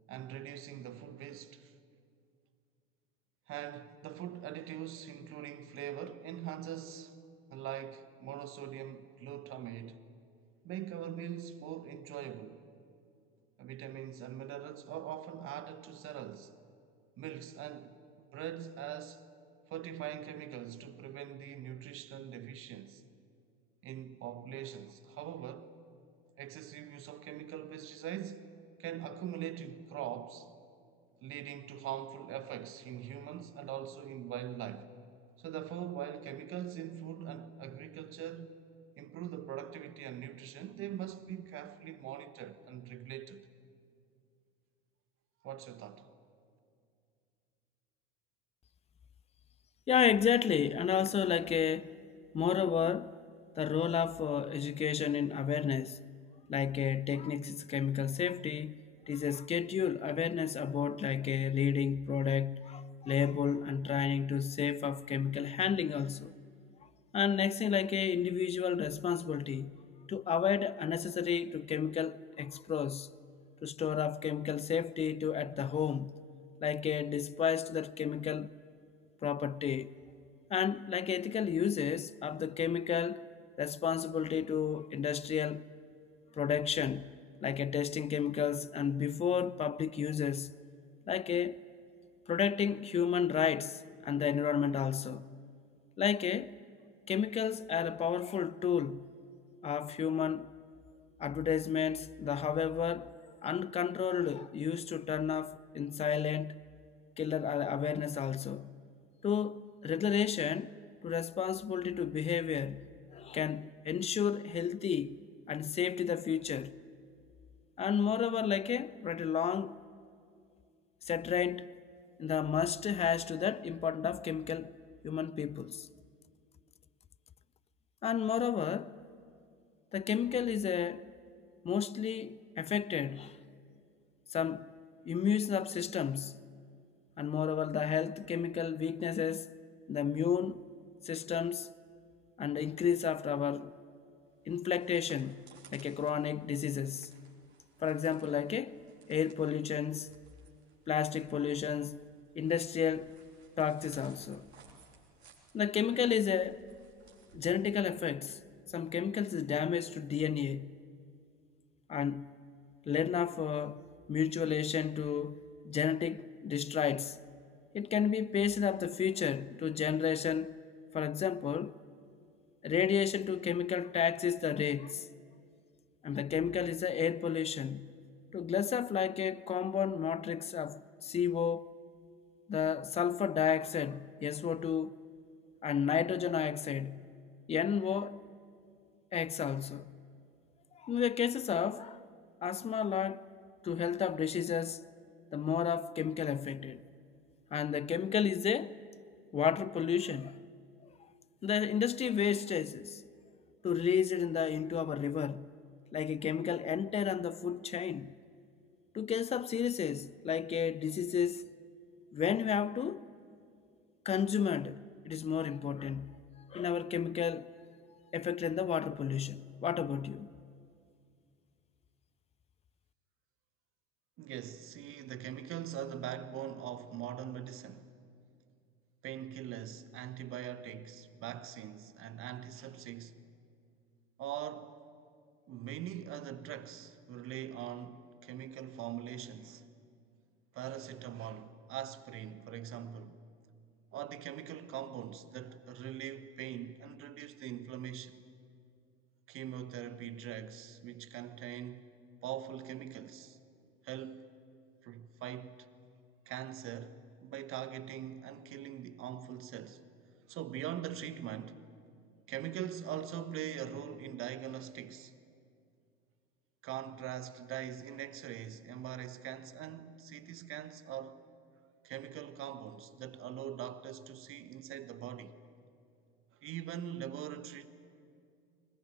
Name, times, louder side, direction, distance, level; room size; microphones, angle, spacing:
voice 1, 0.1-1.7 3.5-7.2 7.5-10.0 10.6-12.6 13.6-16.5 17.2-18.0 18.3-19.2 19.7-23.0 23.8-25.7 26.4-28.4 28.8-30.5 31.2-34.9 35.4-38.6 39.0-43.4 45.4-46.1 224.2-227.9 229.0-233.2 234.2-234.8 235.5-239.6 240.5-243.2 243.9-248.2 249.3-251.9 252.2-253.4 253.8-254.3 254.8-255.7 256.3-259.8 260.3-261.6 262.3-265.1 266.6-271.2 271.8-275.3 276.4-277.7, right 11 dB, 40° right, 1.3 m, -42 dB
voice 2, 49.9-52.0 52.3-53.2 53.6-56.0 56.5-58.8 59.1-66.3 67.1-69.8 70.1-73.1 73.6-76.2 76.6-78.6 79.2-79.9 80.5-83.2 83.6-85.6 86.4-87.1 87.4-90.5 91.1-91.6 92.3-95.3 96.0-96.6 97.1-99.1 99.6-100.5 101.2-103.1 103.4-106.6 107.2-108.7 109.2-110.7 111.0-115.2 115.5-116.7 117.8-119.7 121.0-121.7 122.2-124.7 125.0-125.9 128.0-129.0 129.9-131.1 131.6-133.4 134.3-134.7 135.1-136.4 137.2-139.6 139.9-140.6 141.0-141.7 142.4-143.7 144.5-145.5 145.7-147.1 147.8-148.8 149.1-150.1 150.9-152.0 152.4-153.2 153.6-154.4 155.5-156.7 157.3-158.4 158.7-160.8 161.9-162.3 162.9-163.8 164.1-167.2 167.7-170.5 170.9-171.7 172.6-175.1 176.0-177.9 178.3-181.7 182.5-185.0 185.6-187.1 187.5-188.2 189.1-189.8 190.8-192.0 192.4-193.3 193.6-194.8 195.3-196.8 197.5-198.8 199.3-200.4 201.4-203.0 203.6-205.5 205.9-208.1 208.9-211.4 212.1-213.0 214.1-216.2 216.5-217.5 218.1-220.3, left 8 dB, 20° left, 0.5 m, -32 dB
sound 1, 144.3-158.0, right 5 dB, 80° right, 3.7 m, -62 dB
24.0 x 20.5 x 9.3 m
figure-of-eight pair, 75°, 33 cm